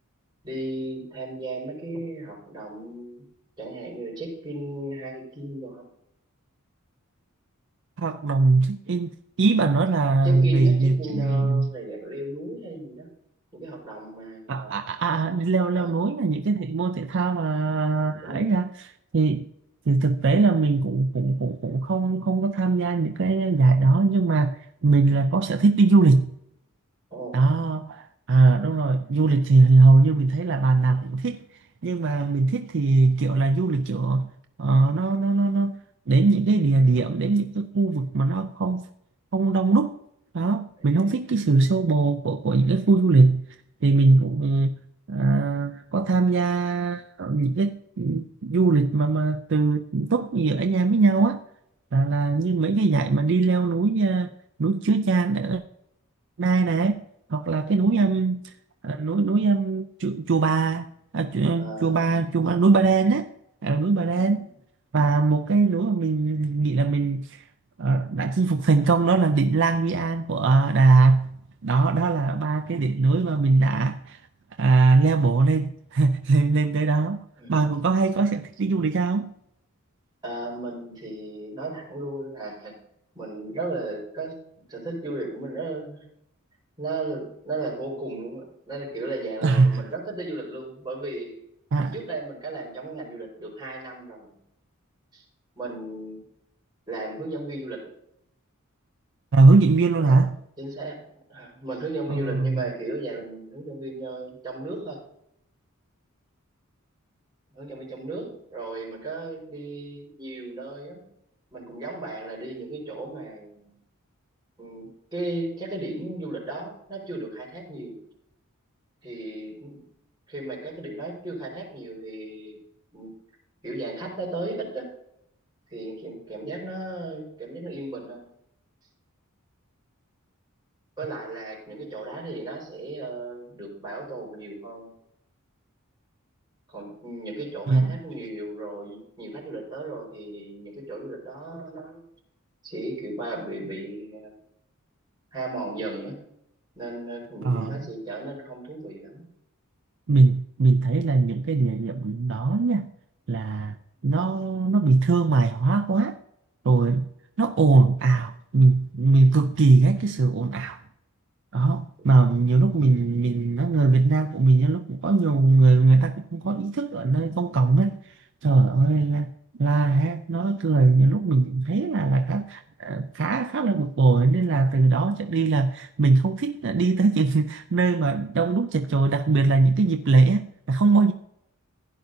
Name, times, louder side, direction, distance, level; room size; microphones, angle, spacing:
voice 1, 0.4-3.3 3.6-5.9 10.2-13.1 13.5-14.7 15.7-15.9 18.2-18.5 27.1-27.5 40.8-41.2 57.7-58.1 61.6-62.0 64.1-64.5 77.4-77.6 80.2-82.8 83.1-86.0 86.8-91.4 91.9-94.4 95.1-95.2 95.6-96.2 96.9-98.0 100.0-100.2 100.6-105.0 107.5-111.1 111.5-113.8 114.6-118.0 119.0-119.9 120.3-122.6 122.9-123.2 123.6-124.9 125.7-128.3 131.0-134.9 136.7-142.1 142.6-144.3 145.3-146.2 146.7-149.3 162.0-162.3, right 2 dB, 20° right, 4.8 m, -35 dB
voice 2, 8.0-9.1 9.4-11.7 14.5-19.5 19.9-26.3 27.3-31.4 31.8-34.3 34.6-35.7 36.1-38.9 39.3-40.0 40.3-43.4 43.8-44.8 45.1-51.4 51.9-54.3 54.6-55.6 56.4-57.0 57.3-58.5 58.8-60.9 61.1-63.3 63.6-64.4 64.9-67.4 67.8-71.3 71.6-74.2 74.6-77.2 77.5-79.3 89.4-89.8 91.7-92.0 99.3-100.3 102.1-102.6 137.7-138.0 147.4-147.8 150.1-152.9 153.3-153.8 154.0-156.2 156.6-157.1 157.4-160.8 161.5-169.3 169.6-181.1, right 3 dB, 55° right, 0.5 m, -21 dB
16.0 x 10.5 x 2.7 m
head